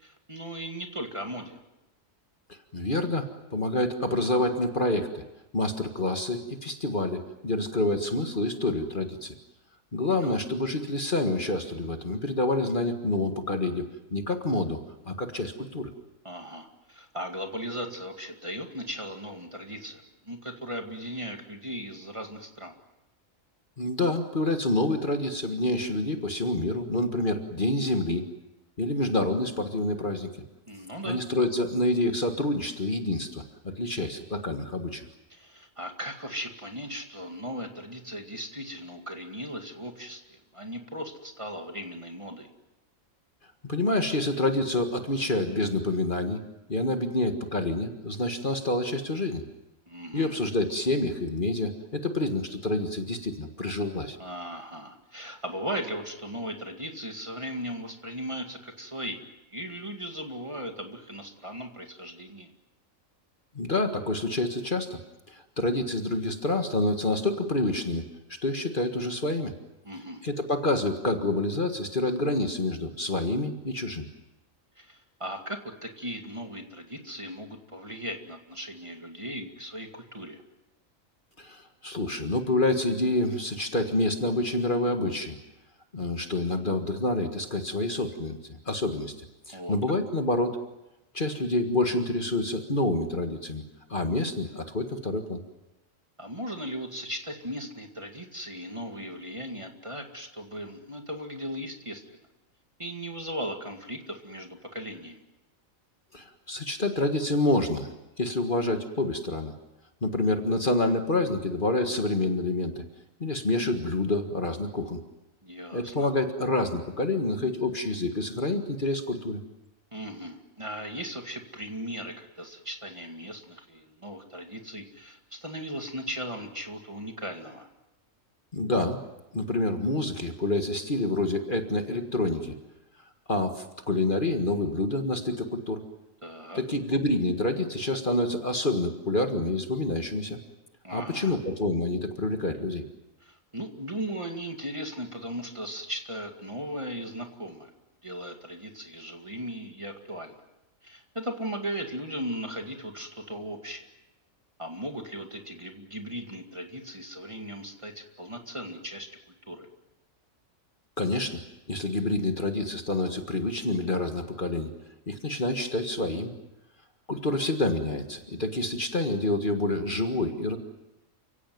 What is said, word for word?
Но и не только о моде. Верно, помогают образовательные проекты, мастер-классы и фестивали, где раскрывают смысл и историю традиций. Главное, чтобы жители сами участвовали в этом и передавали знания новым поколениям не как моду, а как часть культуры. Ага. А глобализация вообще дает начало новым традициям, ну, которые объединяют людей из разных стран? Да, появляются новые традиции, объединяющие людей по всему миру. Ну, например, День Земли или международные спортивные праздники. Ну да. Они строятся на идеях сотрудничества и единства, отличаясь от локальных обычаев. А как вообще понять, что новая традиция действительно укоренилась в обществе, а не просто стала временной модой? Понимаешь, если традицию отмечают без напоминаний, и она объединяет поколения, значит, она стала частью жизни. Ее Мгм. обсуждают в семьях и в медиа. Это признак, что традиция действительно прижилась. Ага. А бывает ли вот, что новые традиции со временем воспринимаются как свои, и люди забывают об их иностранном происхождении? Да, такое случается часто. Традиции из других стран становятся настолько привычными, что их считают уже своими. Мгм. Это показывает, как глобализация стирает границы между своими и чужими. А как вот такие новые традиции могут повлиять на отношение людей к своей культуре? Слушай, ну появляются идеи сочетать местные обычаи и мировые обычаи, э, что иногда вдохновляет искать свои собственные особенности. Но Вот как. бывает наоборот. Часть людей больше интересуется новыми традициями, а местные отходят на второй план. А можно ли вот сочетать местные традиции и новые влияния так, чтобы ну, это выглядело естественно и не вызывало конфликтов между поколениями? Сочетать традиции можно, если уважать обе стороны. Например, в национальные праздники добавляют современные элементы или смешивают блюда разных кухонь. Это Ясно. помогает разным поколениям находить общий язык и сохранить интерес к культуре. Мгм. А есть вообще примеры, когда сочетание местных и новых традиций становилось началом чего-то уникального? Да, например, в музыке появляются стили вроде этноэлектроники, а в кулинарии новые блюда на стыке культур. Так. Такие гибридные традиции сейчас становятся особенно популярными и запоминающимися. А почему, Ага. по-твоему, они так привлекают людей? Ну, думаю, они интересны, потому что сочетают новое и знакомое, делая традиции живыми и актуальными. Это помогает людям находить вот что-то общее. А могут ли вот эти гри- гибридные традиции со временем стать полноценной частью культуры? Конечно, если гибридные традиции становятся привычными для разных поколений, их начинают считать своими. Культура всегда меняется, и такие сочетания делают ее более живой и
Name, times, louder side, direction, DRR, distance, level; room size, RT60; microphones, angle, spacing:
voice 1, 0.0-1.6 10.0-10.4 16.2-22.8 30.7-31.2 35.3-42.5 49.9-50.3 54.2-59.2 59.5-62.5 69.8-70.2 74.8-80.4 89.5-89.8 96.2-102.0 102.8-105.2 115.4-116.1 119.9-127.7 136.2-136.6 140.8-141.4 143.2-147.7 148.0-150.4 150.8-153.9 154.6-159.1 159.5-159.7, equal, 20° right, 4 dB, 2.2 m, -37 dB
voice 2, 2.7-5.2 5.5-9.3 9.9-14.8 15.1-15.9 23.8-28.3 28.8-30.3 31.0-35.0 43.7-46.4 46.7-49.4 50.1-54.2 63.5-65.0 65.3-68.0 68.3-69.5 70.2-74.0 81.4-85.4 85.9-88.4 88.7-89.1 89.5-90.6 91.1-93.6 93.9-95.4 106.1-107.9 108.2-109.5 110.0-112.8 113.2-115.0 115.7-119.4 128.5-129.0 129.3-132.6 133.3-135.8 136.5-140.4 140.9-142.8 161.0-161.4 161.7-164.7 165.1-166.3 167.1-170.6, left 2 dB, 40° left, 6 dB, 1.9 m, -27 dB
29.5 x 17.0 x 9.4 m, 1.0 s
omnidirectional pair, 1.4 m